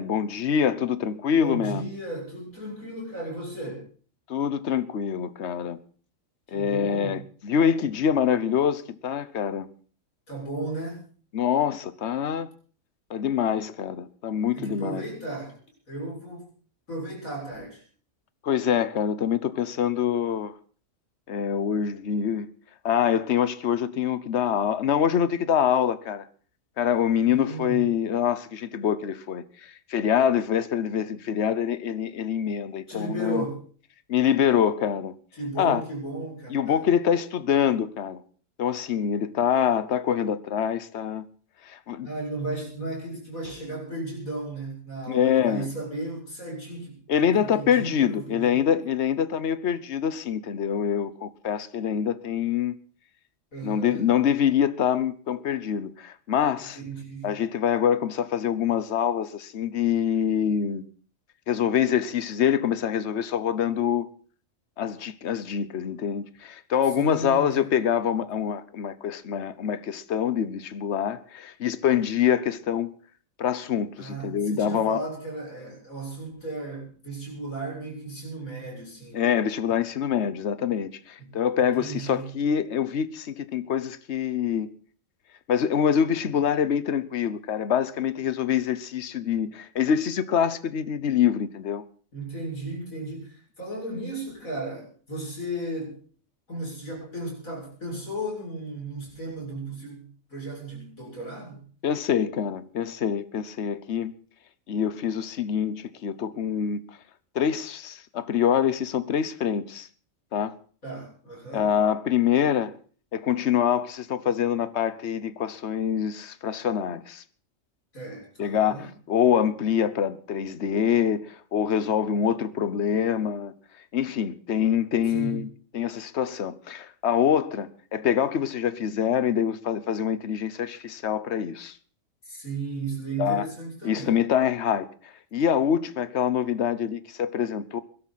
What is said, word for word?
Bom dia, tudo tranquilo, Bom man? dia, tudo tranquilo, cara. E você? Tudo tranquilo, cara. Que bom. É, viu aí que dia maravilhoso que tá, cara? Tá bom, né? Nossa, tá, tá demais, cara. Tá Tem muito que demais. aproveitar. Eu vou aproveitar a tarde. Pois é, cara, eu também tô pensando é, hoje. Ah, eu tenho, acho que hoje eu tenho que dar aula. Não, hoje eu não tenho que dar aula, cara. Cara, o menino Hum, foi. Nossa, que gente boa que ele foi. Feriado, véspera de feriado, ele, ele, ele emenda. te Então, não, liberou. me liberou, cara. Que bom, Ah, que bom, e o bom é que cara. ele está estudando, cara. Então, assim, ele tá, tá correndo atrás, tá. Ah, ele não vai, não é aqueles que vai chegar perdidão, né? Na aula. Ele vai É, saber certinho o que, ele ainda que tá tem que fazer para perdido. Ele poder. ainda, ele ainda tá meio perdido, assim, entendeu? Eu confesso que ele ainda tem. Não, de- Aham, não deveria estar tão perdido. Mas a entendi. gente vai agora começar a fazer algumas aulas, assim, de resolver exercícios dele, começar a resolver só rodando as, di- as dicas, entende? Então, algumas aulas eu Sim, pegava uma, uma, uma, ques- uma- uma questão de vestibular e expandia a questão para assuntos, ah, entendeu? E você dava tinha uma. falado que era, é, o assunto é vestibular, meio que ensino médio, assim, né? É, vestibular ensino médio, exatamente. Então eu pego assim, só Entendi. que eu vi que sim, que tem coisas que. Mas, mas o vestibular é bem tranquilo, cara. É basicamente resolver exercício de. Exercício clássico de, de, de livro, entendeu? Entendi, entendi. Falando nisso, cara, você começou, já pens- tá- pensou num- nos temas de um possível projeto de doutorado? Pensei, cara, pensei, pensei aqui e eu fiz o seguinte aqui, eu tô com três, a priori, esses são três frentes, tá? Tá, aham. A primeira é continuar o que vocês estão fazendo na parte aí de equações fracionárias. Certo, aham. Pegar ou amplia para três D, ou resolve um outro problema, enfim, tem, tem, Sim, tem essa situação. A outra é pegar o que vocês já fizeram e daí fa- fazer uma inteligência artificial para isso, sim, isso é tá? interessante Isso também também. está em hype. E a última é aquela novidade ali que se apresentou.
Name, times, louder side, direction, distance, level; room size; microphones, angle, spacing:
voice 1, 0.0-1.9 4.3-5.8 6.5-9.7 11.3-12.5 13.1-15.0 18.4-20.5 21.3-22.5 22.8-26.2 26.8-33.4 34.1-35.1 35.6-35.8 36.5-38.2 38.6-41.2 41.6-42.1 45.1-45.7 47.1-52.8 53.6-56.8 57.2-60.8 61.5-64.1 64.8-72.9 73.4-75.0 79.1-84.7 85.5-91.8 101.8-104.1 104.7-106.8 107.3-109.9 110.3-110.6 111.5-112.7 113.1-117.2 118.4-123.5 123.9-125.5 125.7-131.8 133.2-133.4 133.8-134.9 135.3-137.8, left 8 dB, 55° left, 1.2 m, -25 dB
voice 2, 1.4-3.9 6.5-7.2 10.3-11.0 14.6-15.6 15.9-16.5 16.9-17.8 27.3-27.9 32.9-33.6 35.4-36.8 42.0-48.6 53.5-54.1 56.8-57.3 67.0-67.7 74.0-79.4 81.2-81.3 81.8-82.3 92.1-96.0 96.5-101.6 110.8-111.7 117.9-118.9 125.1-125.5 132.3-134.2, right 2 dB, 85° left, 7.3 m, -35 dB
22.5 x 12.5 x 4.1 m
omnidirectional pair, 1.4 m